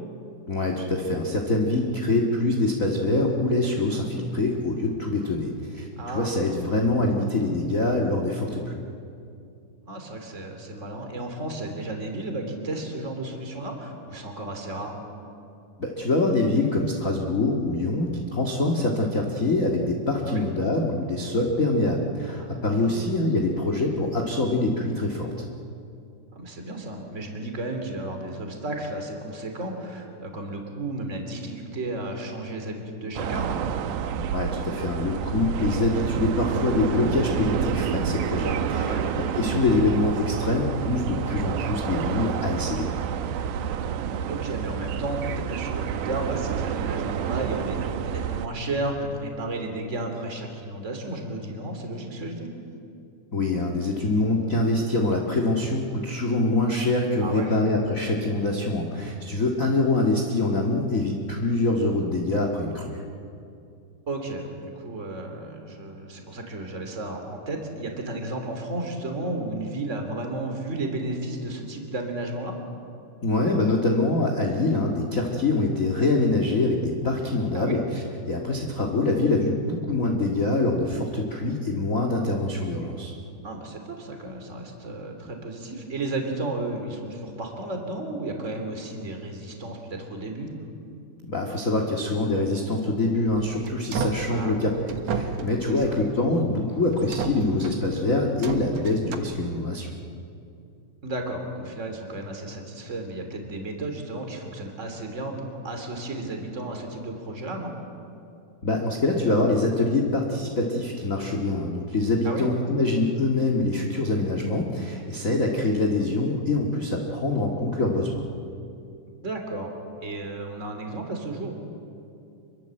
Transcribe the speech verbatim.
Ouais, tout à fait, hein. Certaines villes créent plus d'espaces verts ou laissent l'eau s'infiltrer au lieu de tout bétonner. Tu vois, ça Ah, aide vraiment à limiter les dégâts lors des fortes pluies. ah, c'est vrai que c'est c'est malin. Et en France, il y a déjà des villes bah, qui testent ce genre de solution-là, ou c'est encore assez rare? Bah, tu vas avoir des villes comme Strasbourg ou Lyon qui transforment certains quartiers avec des parcs Ah oui? inondables ou des sols perméables. À Paris aussi, hein, il y a des projets pour absorber les pluies très fortes. Ah, mais c'est bien ça. Mais je me dis quand même qu'il va y avoir des obstacles assez conséquents, euh, comme le coût, même la difficulté à changer les habitudes de chacun. Ouais, tout à fait, hein. Le coût, les habitudes et parfois des blocages politiques freinent ces projets. Ah ouais. La pression des événements extrêmes pousse de plus en plus les villes à accélérer. OK, mais en même temps, peut-être que sur le long terme, bah, ces aménagements-là, ils reviennent peut-être moins chers pour réparer les dégâts après chaque inondation. Je me dis: «Non, c'est logique ce que je dis». Oui, hein, des études montrent qu'investir dans la prévention coûte souvent moins cher que Ah ouais? réparer après chaque inondation, hein. Si tu veux, un euro investi en amont évite plusieurs euros de dégâts après une crue. OK, du coup, heu, je c'est pour ça que j'avais ça en tête. Il y a peut-être un exemple en France justement où une ville a vraiment vu les bénéfices de ce type d'aménagement-là? Ouais, bah notamment à à Lille, hein, des quartiers ont été réaménagés avec des parcs Ah oui? inondables. Et après ces travaux, la ville a vu beaucoup moins de dégâts lors de fortes pluies et moins d'interventions d'urgence. Ah bah, c'est top ça quand même, ça reste, heu, très positif et les habitants, eux, ils sont toujours partants là-dedans ou il y a quand même aussi des résistances peut-être au début? Bah, faut savoir qu'il y a souvent des résistances au début, hein, surtout si ça change le Ah, quartier. Mais tu vois, avec le temps, beaucoup apprécient les nouveaux espaces verts et la baisse du risque d'inondation. d'accord, donc au final, ils sont quand même assez satisfaits, mais il y a peut-être des méthodes justement qui fonctionnent assez bien pour associer les habitants à ce type de projet-là, non? Bah, dans ce cas-là, tu vas avoir les ateliers participatifs qui marchent bien, hein. Donc les Ah oui? habitants imaginent eux-mêmes les futurs aménagements et ça aide à créer de l'adhésion et en plus à prendre en compte leurs besoins. D'accord et heu, on a un exemple à ce jour?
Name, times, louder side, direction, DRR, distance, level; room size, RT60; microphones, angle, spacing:
voice 1, 0.5-8.7 15.8-25.4 34.2-42.9 53.3-63.0 73.2-78.0 78.3-83.1 91.3-99.9 108.6-118.2, left 2 dB, 30° left, 0 dB, 1.8 m, -25 dB
voice 2, 6.0-6.6 9.8-15.0 20.3-20.4 22.8-23.1 26.3-33.6 38.7-39.2 43.8-44.0 44.3-52.5 57.2-57.6 64.1-72.6 77.5-77.8 83.4-90.5 94.2-94.6 95.7-95.9 101.0-107.7 112.2-112.5 119.2-119.7 120.0-121.5, right 2 dB, 25° right, 4 dB, 3.3 m, -33 dB
sound 1, 33.2-48.5, right 8 dB, 85° right, 2.6 m, -29 dB
sound 2, 93.3-94.3 94.9-96.2 96.9-97.9 98.4-99.2, right 5 dB, 65° right, 2.6 m, -32 dB
28.0 x 22.5 x 7.8 m, 2.5 s
omnidirectional pair, 3.6 m